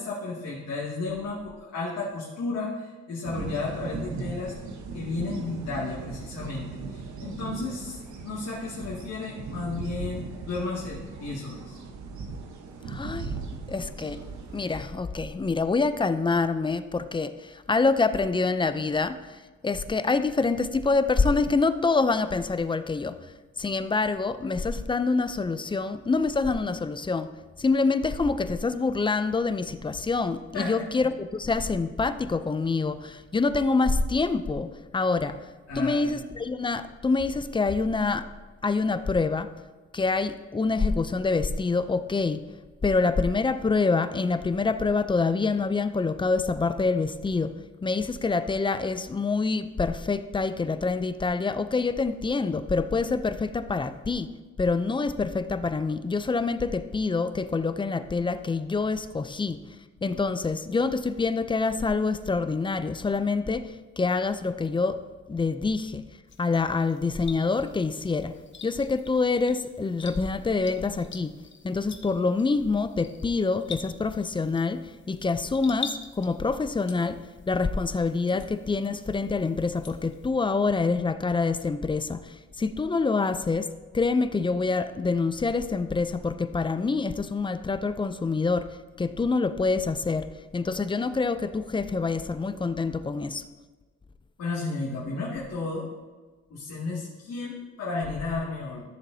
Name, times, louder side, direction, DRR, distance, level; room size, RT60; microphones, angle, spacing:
voice 1, 0.0-4.5 4.9-11.8 30.5-31.1 35.7-36.2 78.3-78.4 94.4-95.9 96.5-98.8, left 3 dB, 60° left, -6 dB, 2.2 m, -33 dB
sound 1, 3.2-14.8, right 4 dB, 70° right, 1.1 m, -38 dB
voice 2, 12.9-13.3 13.7-14.2 14.5-27.3 27.6-35.4 35.8-38.3 38.6-39.5 39.9-42.5 42.8-47.6 47.8-54.3 54.6-59.8 60.0-65.0 65.3-66.0 66.4-68.4 68.6-71.3 71.6-88.7 89.0-93.4, left 4 dB, 15° left, 11 dB, 0.5 m, -26 dB
sound 2, 66.3-80.3, left 5 dB, 40° left, 1.0 m, -46 dB
14.0 x 7.1 x 2.8 m, 1.3 s
cardioid pair, 90°, 30 cm